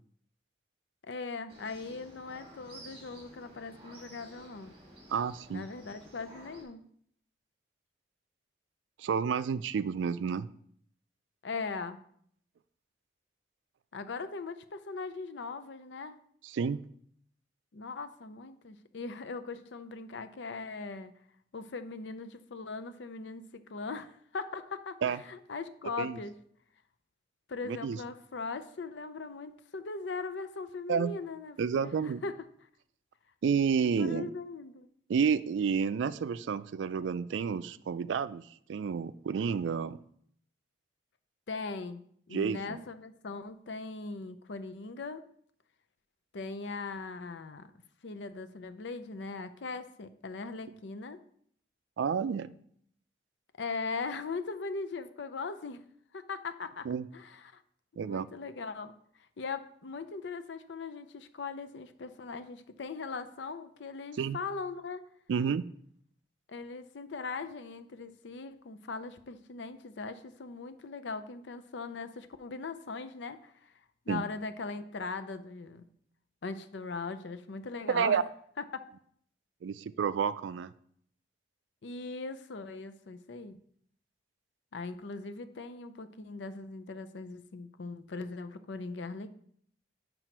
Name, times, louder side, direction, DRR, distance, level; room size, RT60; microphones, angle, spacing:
voice 1, 1.0-4.7 5.5-6.8 11.4-12.0 13.9-16.2 17.7-21.1 21.5-26.4 27.5-32.4 33.8-34.9 41.5-45.2 46.3-47.7 48.0-51.2 53.6-55.8 56.1-56.9 57.1-57.6 58.0-58.9 59.4-65.1 66.5-73.7 74.1-75.9 76.4-78.2 78.7-78.8 81.8-83.6 84.7-89.3, left 4 dB, 80° left, 11 dB, 0.5 m, -40 dB
sound 1, 1.5-6.6, right 1 dB, 30° right, 1.7 m, -53 dB
voice 2, 5.1-5.7 9.0-10.5 16.4-16.8 25.0-25.2 26.0-26.2 27.6-28.0 30.9-31.1 31.6-32.2 33.4-34.3 35.1-40.0 42.3-42.8 52.0-52.5 56.9-57.0 58.0-58.3 64.2-64.4 65.3-65.7 74.1-74.2 77.9-78.2 79.6-80.7, right 6 dB, 85° right, 15 dB, 0.3 m, -30 dB
5.9 x 5.2 x 4.6 m, 0.65 s
head